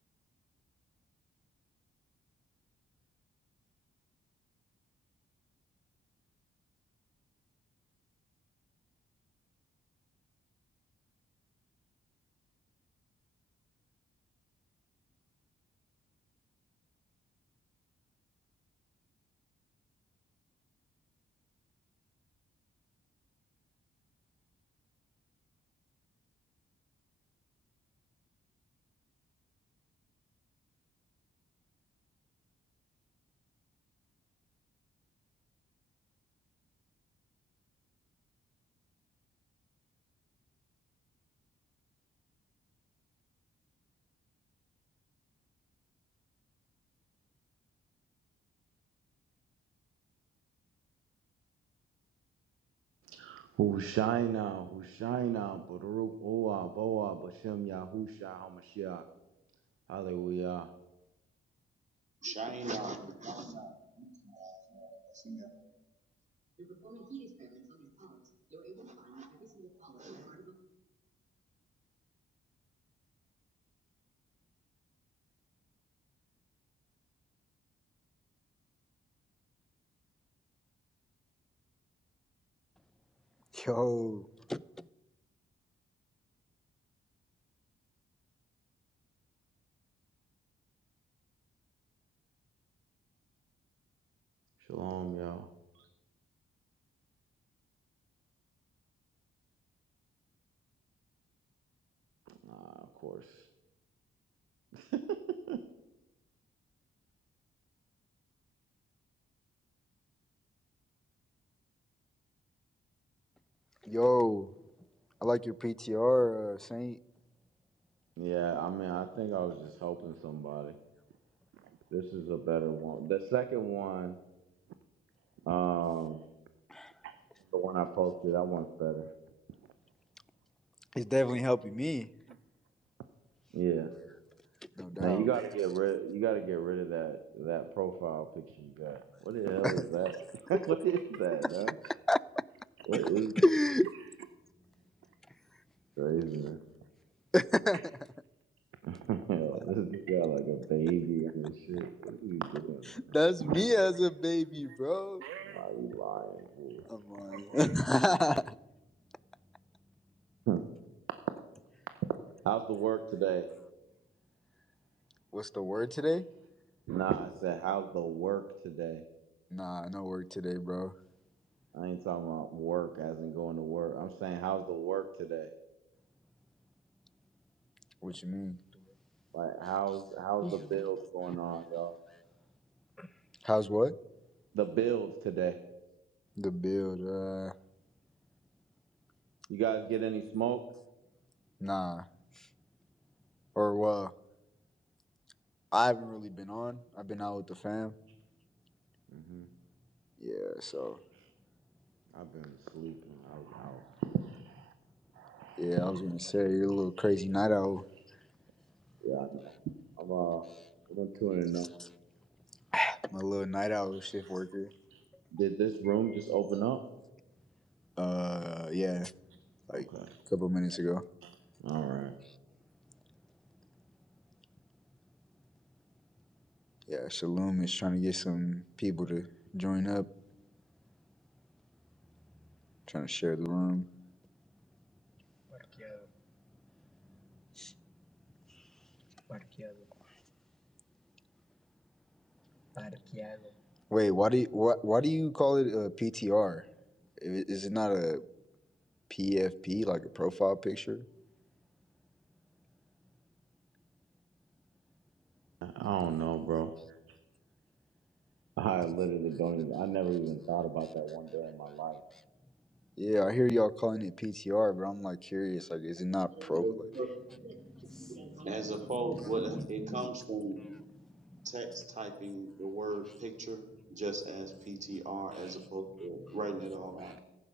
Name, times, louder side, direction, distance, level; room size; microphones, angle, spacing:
voice 1, 53.1-59.0 59.9-60.7 94.7-95.5 95.7-95.9 102.4-103.5 104.7-105.6 118.2-120.8 121.9-124.2 125.5-126.2 127.0-127.2 127.5-129.1 133.5-133.9 135.0-140.2 140.5-141.7 142.9-143.3 146.0-146.6 148.8-153.2 153.4-153.6 155.2-156.8 157.2-157.7 160.5-160.6 162.4-163.5 165.7-166.1 166.9-169.0 171.7-175.5 179.3-181.9 184.5-185.6 189.5-190.6 199.1-199.5 201.1-201.2 202.1-204.7 205.2-206.3 209.0-209.4 210.0-210.4 210.9-211.7 213.9-214.4 214.9-215.0 215.3-216.8 219.7-220.2 221.2-221.3 221.6-222.1 255.6-256.7 258.6-262.0 275.3-275.5 277.0-277.2, right 10 dB, 90° right, 0.7 m, -34 dB
voice 2, 62.2-65.7 66.6-68.2 68.5-70.5 266.3-267.5 268.0-270.6 271.4-273.6 273.9-277.1, right 2 dB, 35° right, 2.7 m, -40 dB
voice 3, 83.5-84.6 113.8-114.5 115.2-117.0 126.7-126.9 130.9-132.1 134.8-135.3 139.6-139.7 142.1-142.2 143.4-143.9 147.3-147.8 152.9-155.2 156.8-158.5 165.3-166.3 169.5-170.9 178.0-178.6 180.4-180.5 183.0-183.1 183.4-183.9 186.4-187.5 191.6-192.0 193.6-194.1 195.7-197.9 200.2-201.0 205.6-207.8 212.7-214.7 218.0-219.1 219.7-219.9 220.3-221.0 226.9-229.3 229.5-230.1 232.9-233.9 235.5-236.1 237.6-237.7 239.3-239.8 242.8-243.5 243.9-246.6 247.2-248.2 249.1-251.0 263.0-266.7 267.5-268.5 269.5-270.0, left 1 dB, ahead, 0.5 m, -31 dB
14.5 x 11.0 x 5.4 m
cardioid pair, 70°, 21 cm